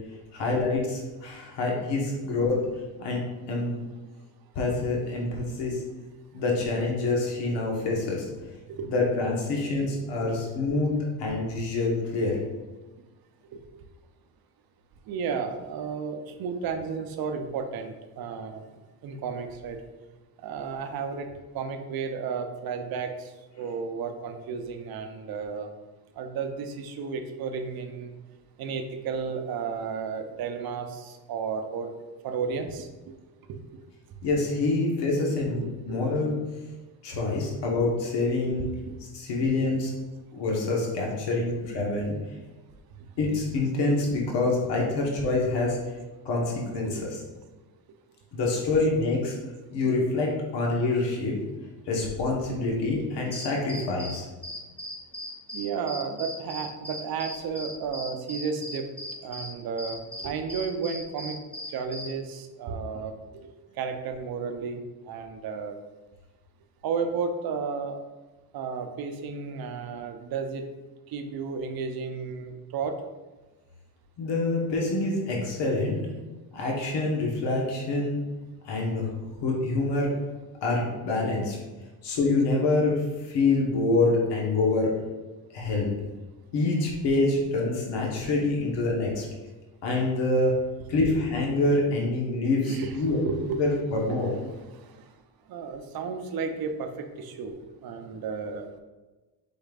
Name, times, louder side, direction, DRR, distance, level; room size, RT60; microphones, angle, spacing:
voice 1, 0.3-2.6 3.0-3.8 4.5-5.8 6.3-8.2 8.9-10.9 11.2-12.4 34.2-36.4 37.0-38.7 39.1-39.9 40.3-42.1 43.2-45.8 46.2-47.1 48.3-49.3 49.7-51.3 51.9-54.3 74.2-76.0 76.5-78.2 78.7-79.1 79.4-80.1 80.6-81.6 82.0-82.9 83.3-84.9 85.5-85.9 86.5-89.3 89.8-90.5 90.9-93.2 93.6-94.3, left 2 dB, 70° left, -2 dB, 1.2 m, -26 dB
voice 2, 8.7-9.1 9.6-9.8 10.2-10.3 13.5-13.6 15.1-18.6 19.0-19.8 20.4-21.3 21.5-23.1 23.5-25.7 26.2-28.1 28.6-32.0 32.2-32.9 35.6-36.0 38.9-39.0 46.9-47.0 55.5-58.8 59.2-61.4 61.7-63.1 63.4-65.8 66.8-68.0 68.5-70.6 71.1-73.0 76.0-76.2 91.1-91.2 92.6-93.7 94.3-94.4 95.5-96.9 97.2-98.8, right 5 dB, 55° right, 7 dB, 0.7 m, -33 dB
sound 1, 53.3-62.1, left 1 dB, 5° left, 0.6 m, -38 dB
5.0 x 4.2 x 2.4 m, 1.2 s
cardioid pair, 95°, 43 cm